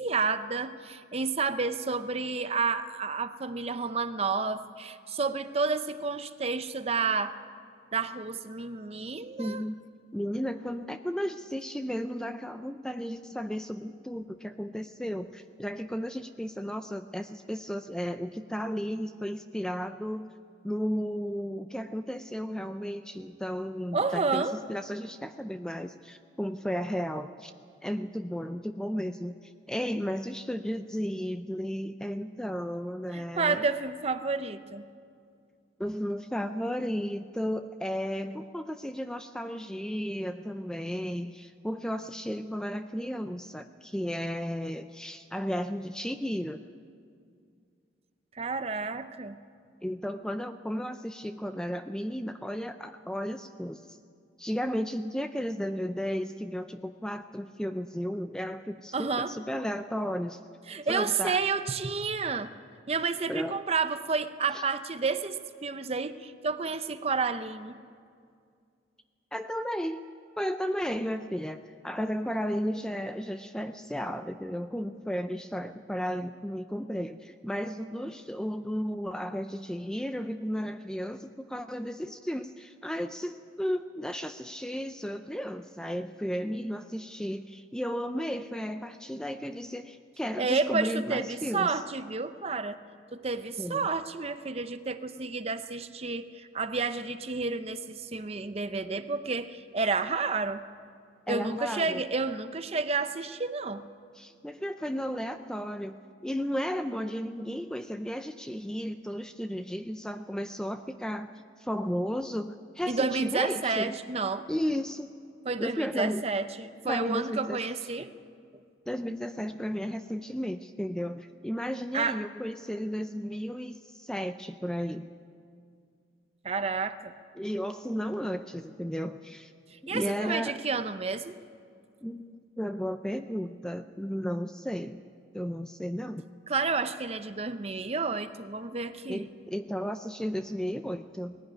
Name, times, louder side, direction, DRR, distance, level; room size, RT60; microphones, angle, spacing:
voice 1, 0.0-7.4 7.9-9.6 23.9-24.6 33.1-34.9 48.4-49.4 58.9-59.3 60.7-62.5 62.9-67.7 90.4-92.8 93.1-100.6 101.3-103.9 112.9-114.5 115.5-118.1 121.9-122.2 126.4-127.2 129.9-131.4 136.5-139.3, right 4 dB, 35° right, 11 dB, 0.7 m, -30 dB
voice 2, 9.4-9.8 10.1-20.3 20.6-27.5 27.8-33.7 35.8-46.6 49.8-54.0 54.4-60.4 60.9-61.4 63.3-63.6 64.5-64.6 69.3-70.1 70.4-91.7 93.6-93.9 101.3-102.0 104.1-111.3 111.6-114.0 114.5-115.1 115.6-116.2 116.9-117.6 118.9-125.1 127.3-129.5 129.8-130.6 132.0-135.0 135.3-136.2 139.1-141.4, equal, 5° left, 8 dB, 0.4 m, -34 dB
19.5 x 15.5 x 9.9 m, 2.2 s
head